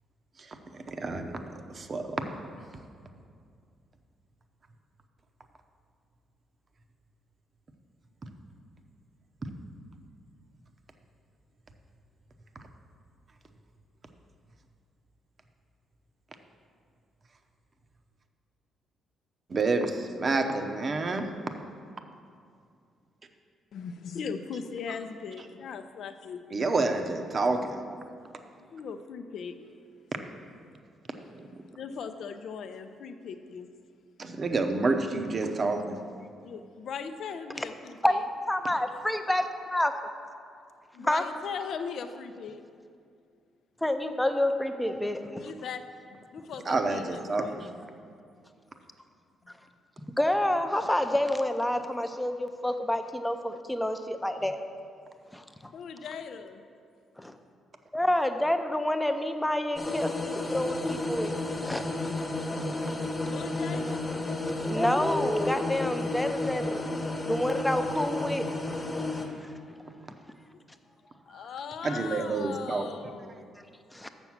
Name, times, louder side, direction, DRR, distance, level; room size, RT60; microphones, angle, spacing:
voice 1, 0.7-1.4 1.7-2.2 19.5-21.3 26.5-27.8 31.3-31.4 34.2-36.0 46.7-47.7 71.8-72.9, right 3 dB, 40° right, 6 dB, 0.7 m, -28 dB
voice 2, 23.7-26.4 28.7-29.6 31.7-33.7 36.4-38.2 40.9-42.6 45.4-45.8 46.1-47.8 55.7-56.6 63.2-64.0 71.3-73.5, left 6 dB, 65° left, 9 dB, 0.5 m, -39 dB
voice 3, 38.5-39.9 41.0-41.2 43.8-45.4 50.2-54.6 55.3-55.7 57.2-57.4 57.9-61.3 61.6-61.9 62.6-62.8 64.6-66.8 67.2-68.5 69.4-69.5 71.4-71.5 73.9-74.1, left 1 dB, 5° left, 7 dB, 0.6 m, -28 dB
sound 1, 59.8-69.3, left 2 dB, 30° left, 1.3 m, -32 dB
6.8 x 6.1 x 7.2 m, 2.3 s
cardioid pair, 90°, 0 cm